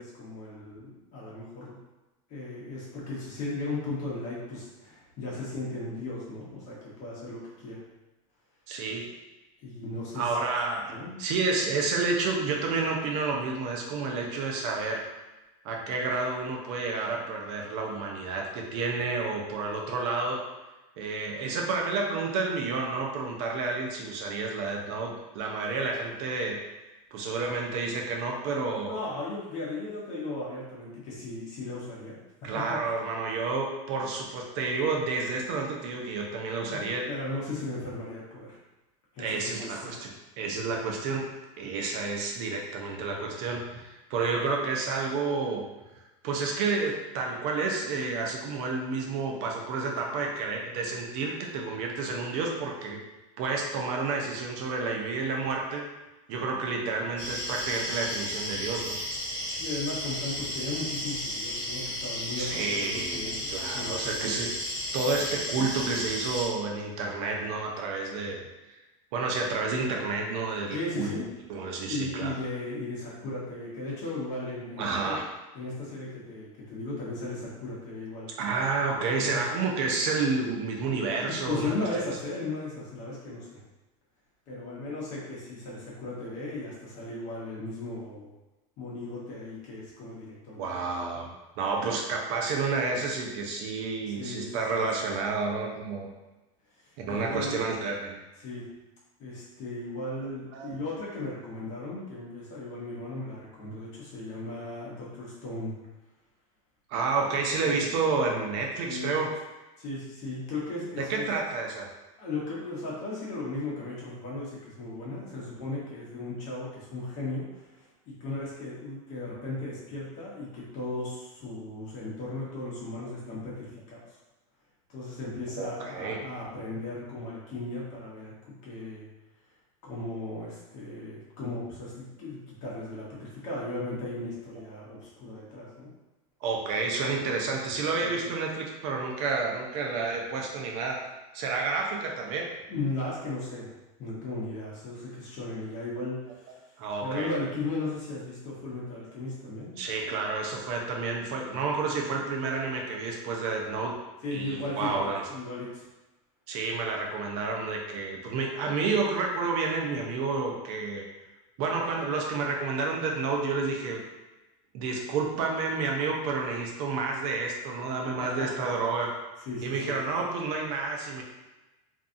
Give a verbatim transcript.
es como el, a lo mejor, eh, es porque si llega un punto donde hay, pues ya se siente un Dios, ¿no? O sea, que puede hacer lo que quiera. Sí. Y no sé Ahora, si, sí, es, es el hecho, yo también opino lo mismo, es como el hecho de saber a qué grado uno puede llegar a perder la humanidad que tiene o por el otro lado. Eh, esa para mí es la pregunta del millón, ¿no? Preguntarle a alguien si usarías la Death Note. La mayoría de la gente, pues seguramente dice que no, pero no, yo, yo, yo te digo abiertamente que sí, sí la usaría. claro, hermano, yo por supuesto te digo, desde este momento te digo que yo también la usaría. Pero no sé si me enfermaría por poder. Esa es la cuestión. Esa es la cuestión. Esa es directamente la cuestión. Pero yo creo que es algo, pues es que tal cual es, eh, así como él mismo pasó por esa etapa de, querer, de sentir que te conviertes en un dios porque puedes tomar una decisión sobre la vida y la muerte. Yo creo que literalmente es prácticamente la definición de Dios, ¿no? Y además con tantos, tenía muchísimos dioses, ¿no? Que estaban muy Sí, claro, o sea que se- todo este culto que se hizo en internet, ¿no? A través de, bueno, sí, a través de internet, ¿no? Del Sí, sí, culto, sí. como decir, Y, sí, y, claro. de, y de Sakura T V, que de hecho igual en, en esta, Ajá. en esta serie que te, que te digo también sale Sakura T V igual. Ah, ok, será como que es el mismo universo, Pues en una una de cuestión esas, así. ¿eh? En una de esas, la verdad es que no sé. Pero al menos sé que sí sale Sakura T V y hasta sale igual el mismo monigote ahí que es como el director de. Wow. No, pues capaz en una de esas sí que sí, sí Sí, está sí, sí. relacionado, ¿no? Como en una cuestión Igual, alterna. sí. Este, igual. Y otra que me recomendaron, que esa igual mi hermano me la recomendó, de hecho se llama Doctor Stone. Ah, ok, sí la he visto en Netflix, creo. Sí, sí, sí, sí. Creo que es, ¿De es, qué es trata esa? lo que, o sea, te voy a decir lo mismo que me ha dicho mi hermano, dice que es muy buena. Se supone que es de un chavo que es un genio y que una vez que, que de repente despierta y que todos sus entornos, todos los humanos están petrificados. Entonces empieza Ok. a, a aprender como alquimia para ver que, cómo, este, cómo pues, así, qui- quitarles de la petrificada. Y obviamente hay una historia oscura detrás, ¿no? Ok, suena interesante. Sí lo había visto en Netflix, pero nunca, nunca la he puesto ni nada. ¿Será gráfica también? La verdad es que no sé, no tengo ni idea, solo sé que es shonen y ya igual. Ah, ok. Hablando de alquimia, no sé si has visto Fullmetal Alchemist también. Sí, claro, eso fue también, fue, no me acuerdo si fue el primer anime que vi después de Death Note Sí, y igual wow, fíjate, igualito. sí, me la recomendaron de que, pues mi, a mí yo recuerdo bien en mi amigo que, bueno, cuando los que me recomendaron Death Note, yo les dije, discúlpame mi amigo, pero necesito más de esto, ¿no? Dame más de esta droga. Sí, Y me sí, dijeron, sí. no, pues no hay nada, si me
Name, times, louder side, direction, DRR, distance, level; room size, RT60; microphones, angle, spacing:
voice 1, 0.0-1.8 2.3-7.8 9.6-10.2 10.9-11.1 28.9-32.6 36.7-36.8 37.1-38.6 39.1-39.9 59.6-64.4 70.7-71.3 71.9-75.2 75.5-78.3 80.9-83.6 84.5-88.3 88.8-90.7 91.1-91.2 94.2-94.8 97.2-97.6 98.4-98.7 99.2-105.7 107.6-108.0 108.9-109.3 109.8-111.3 112.2-124.0 124.9-129.1 129.8-135.9 138.0-138.2 142.7-143.7 144.0-146.6 147.0-149.7 151.4-151.5 154.2-155.9 168.0-168.6 169.5-169.9, left 2 dB, 45° left, -5 dB, 0.9 m, -36 dB
voice 2, 8.7-9.1 10.1-10.9 11.2-15.0 15.6-20.4 21.0-26.6 27.1-29.0 32.4-37.1 39.2-41.2 41.6-45.6 46.2-53.0 53.4-55.9 56.3-59.0 62.4-64.5 64.9-68.4 68.7-68.8 69.1-71.1 71.5-72.4 74.8-75.2 78.4-81.9 90.6-91.3 91.6-96.1 97.0-98.2 100.5-100.7 106.9-109.3 111.0-111.9 125.6-126.2 136.4-141.0 141.3-142.5 146.8-147.3 149.8-153.9 154.3-155.3 156.5-161.0 161.6-164.0 164.7-169.1 169.6-171.2, right 4 dB, 55° right, 0 dB, 0.6 m, -30 dB
sound 1, 57.2-66.5, equal, 15° left, 0.6 m, -34 dB
2.6 x 2.3 x 2.6 m, 1.1 s
supercardioid pair, 145°, 18 cm